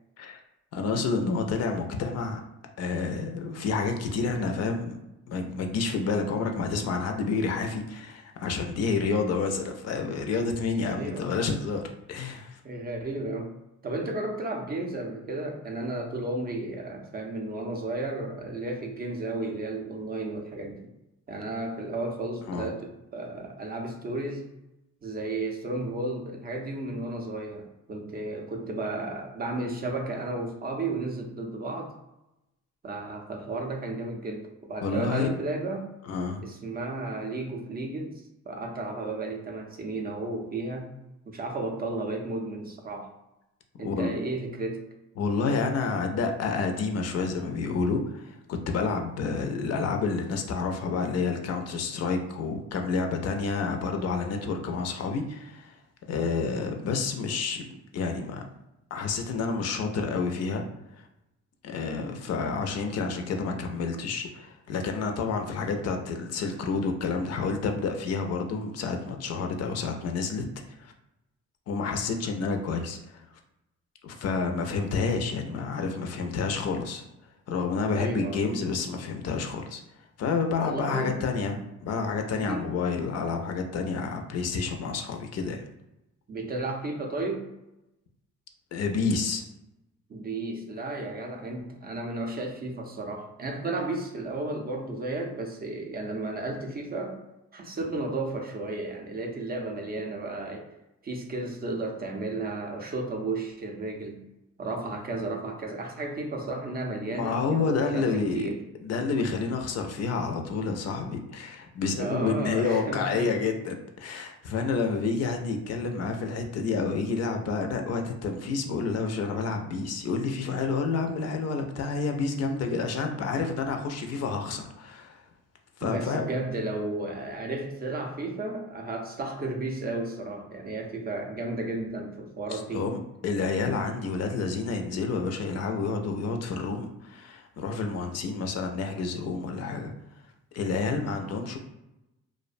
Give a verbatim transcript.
انا اقصد ان هو طلع مجتمع آه، في حاجات كتير احنا فاهم، ما ما تجيش في بالك، عمرك ما هتسمع عن حد بيجري حافي عشان دي رياضة مثلا، فاهم؟ رياضة مين يا عم؟ انت ايوه، بلاش هزار. غريب يعني. طب انت جربت تلعب جيمز قبل كده؟ ان انا طول عمري آه، فاهم من وانا صغير اللي هي في الجيمز اوي، اللي هي الاونلاين والحاجات دي. يعني انا في الاول خالص اه. بدات بالعاب ستوريز زي سترونج هولد، الحاجات دي من وانا صغير. كنت كنت ب- بعمل الشبكه انا واصحابي وننزل ضد بعض. ف- فالحوار ده كان جامد جدا. وبعد كده دخلت والله. لعبه اه. اسمها ليج اوف ليجندز، فقعدت العبها بقى بقالي ثماني سنين اهو فيها. مش عارف ابطلها، بقيت مدمن الصراحه. انت وال... ايه فكرتك؟ والله انا دقة قديمة شوية زي ما بيقولوا. كنت بلعب آه، الالعاب اللي الناس تعرفها بقى، اللي هي الكاونتر سترايك وكام لعبة تانية برضو على نتورك مع اصحابي. آه، بس مش يعني ما حسيت ان انا مش شاطر قوي فيها. آه، فعشان يمكن عشان كده ما كملتش. لكن انا طبعا في الحاجات بتاعت السيلك رود والكلام ده حاولت ابدا فيها برضو من ساعه ما اتشهرت او ساعه ما نزلت، وما حسيتش ان انا كويس. فما فهمتهاش يعني، ما عارف، ما فهمتهاش خالص. رغم ان انا بحب ايوه الجيمز بس ما فهمتهاش خالص. فبلعب بقى حاجات والله. تانية، بلعب حاجات تانية على م- الموبايل، العب حاجات تانية على بلاي ستيشن مع اصحابي كده يعني. بتلعب فيفا طيب؟ آه، بيس. بيس؟ لا يا جدع انت، انا من عشاق فيفا الصراحه. يعني كنت بلعب بيس في الاول برضه زيك، بس يعني لما نقلت فيفا حسيت بنضافه شويه. يعني لقيت اللعبه مليانه بقى، في سكيلز تقدر تعملها، شوطه بوش الرجل، رفعه كذا رفعه كذا. احسن حاجه فيفا الصراحه انها ما مليانه، فيها هو ده اللي اوبشنز بي... كتير. ده اللي بيخليني اخسر فيها على طول يا صاحبي، بسبب ان اه. هي واقعية جدا. فانا لما بيجي حد يتكلم معاه في الحتة دي او يجي يلعب بقى أنا وقت التنفيذ، بقول له لا مش انا بلعب بيس. يقول لي فيفا حلو، اقول له يا عم لا حلو ولا بتاع، هي بيس جامدة كده، عشان ابقى عارف ان انا هخش فيفا هخسر. بس ففاهم. بجد لو عرفت تلعب فيفا هتستحقر بيس أوي الصراحة. يعني هي فيفا جامدة جدا في الحوارات دي. هم العيال عندي ولاد لذين ينزلوا يا باشا يلعبوا، يقعدوا يقعد في الروم، نروح في المهندسين مثلا نحجز روم ولا حاجة. العيال ما عندهمش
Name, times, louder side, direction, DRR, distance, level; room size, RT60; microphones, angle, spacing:
voice 1, 0.7-2.4 2.8-5.0 5.3-12.6 22.5-22.7 34.8-35.3 36.1-36.4 43.8-44.1 45.2-55.8 56.1-58.4 58.9-60.6 61.6-70.5 70.8-70.9 71.7-73.2 74.0-77.0 77.5-79.8 80.2-85.7 88.7-89.4 107.1-108.5 108.8-125.2 125.8-126.2 132.5-139.9 140.5-141.6, left 4 dB, 55° left, 4 dB, 0.4 m, -29 dB
voice 2, 10.8-11.3 12.6-13.6 13.8-20.8 21.3-24.5 25.0-31.9 32.8-35.9 36.4-40.9 41.3-43.1 43.8-44.9 77.9-78.6 80.6-81.3 82.5-82.7 86.3-87.5 90.1-97.2 97.5-100.7 101.0-104.2 104.6-108.6 112.0-113.3 125.8-132.9, right 2 dB, 30° right, 2 dB, 0.4 m, -33 dB
2.4 x 2.1 x 2.5 m, 0.92 s
cardioid pair, 90°, 30 cm